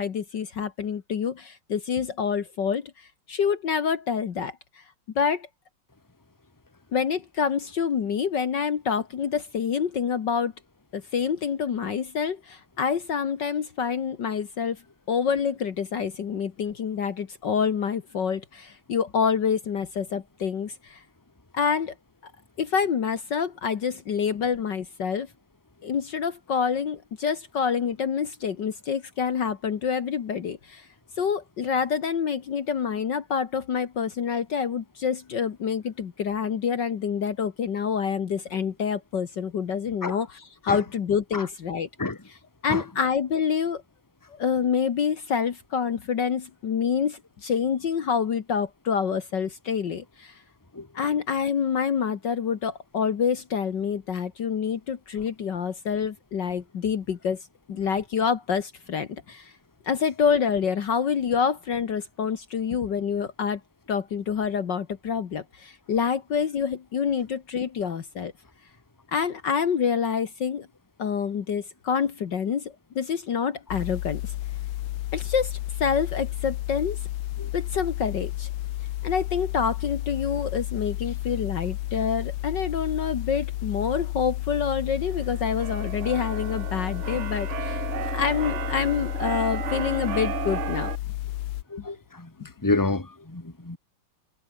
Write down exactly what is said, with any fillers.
why this is happening to you, this is all fault. She would never tell that. But when it comes to me, when I'm talking the same thing about the same thing to myself, I sometimes find myself overly criticizing me, thinking that it's all my fault, you always messes up things. And if I mess up, I just label myself instead of calling just calling it a mistake. Mistakes can happen to everybody. So rather than making it a minor part of my personality, I would just uh, make it grandeur and think that okay, now I am this entire person who doesn't know how to do things right. And I believe uh, maybe self confidence means changing how we talk to ourselves daily. And I, my mother would always tell me that you need to treat yourself like the biggest, like your best friend. As I told earlier, how will your friend respond to you when you are talking to her about a problem? Likewise, you you need to treat yourself. And I'm realizing um, this confidence. This is not arrogance. It's just self acceptance with some courage. And I think talking to you is making feel lighter and I don't know, a bit more hopeful already, because I was already having a bad day, but I'm I'm uh, feeling a bit good now. You know,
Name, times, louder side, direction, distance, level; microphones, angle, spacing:
voice 1, 0.0-4.6 5.2-5.5 6.9-10.5 10.9-14.8 15.1-21.0 21.5-21.9 22.2-22.3 22.6-25.3 25.8-30.9 31.2-41.9 42.6-43.8 44.3-50.3 51.0-57.4 57.7-59.5 59.9-63.6 63.9-68.3 69.1-70.7 71.0-74.3 75.1-77.0 77.5-78.5 79.0-90.9, left 7 dB, 55° left, 2.0 m, -27 dB
sound 1, 73.7-91.6, left 15 dB, 85° left, 1.7 m, -32 dB
Keyboard (musical), 85.1-91.0, right 9 dB, 65° right, 0.7 m, -34 dB
voice 2, 91.7-92.3 92.6-93.8, left 2 dB, 10° left, 2.1 m, -28 dB
omnidirectional pair, 2.4 m